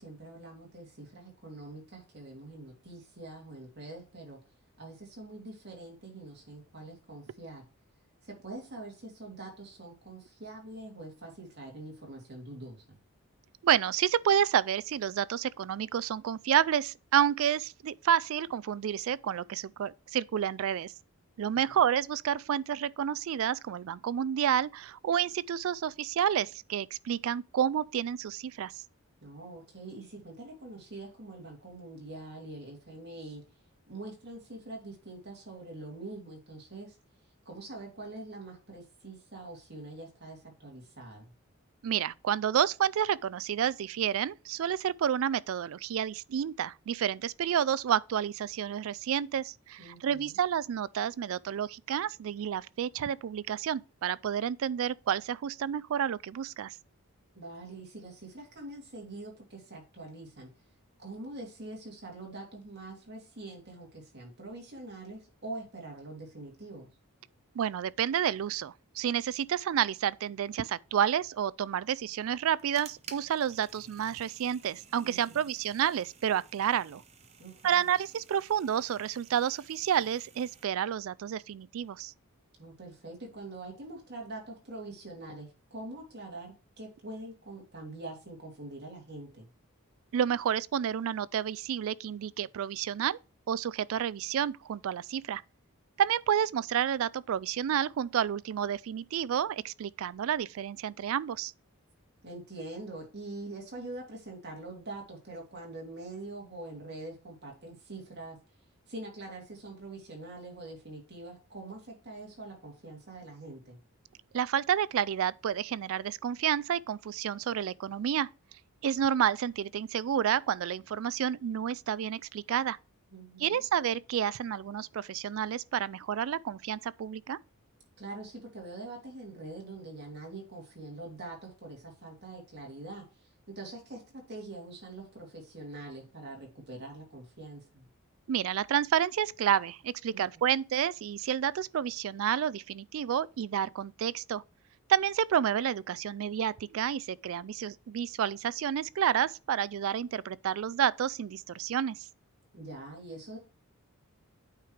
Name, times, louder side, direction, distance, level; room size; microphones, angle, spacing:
voice 1, 0.0-4.4 4.8-7.6 8.2-13.0 21.5-21.8 29.2-33.4 33.9-37.0 37.4-41.3 49.8-50.4 57.3-60.5 61.0-66.9 75.0-75.5 77.4-77.9 82.6-89.5 102.2-108.4 108.9-113.8 123.1-123.6 128.0-137.8 140.1-140.5 152.5-153.4, right 2 dB, 50° right, 2.8 m, -44 dB
voice 2, 13.6-20.9 21.4-28.7 41.8-56.7 67.6-77.0 77.6-82.1 90.1-93.2 93.5-95.4 96.0-101.5 114.3-118.3 118.8-122.8 123.4-127.4 138.3-144.4 144.9-152.1, right 9 dB, 65° right, 0.3 m, -30 dB
sound 1, 72.2-80.6, right 6 dB, 30° right, 0.8 m, -54 dB
8.9 x 4.9 x 3.2 m
head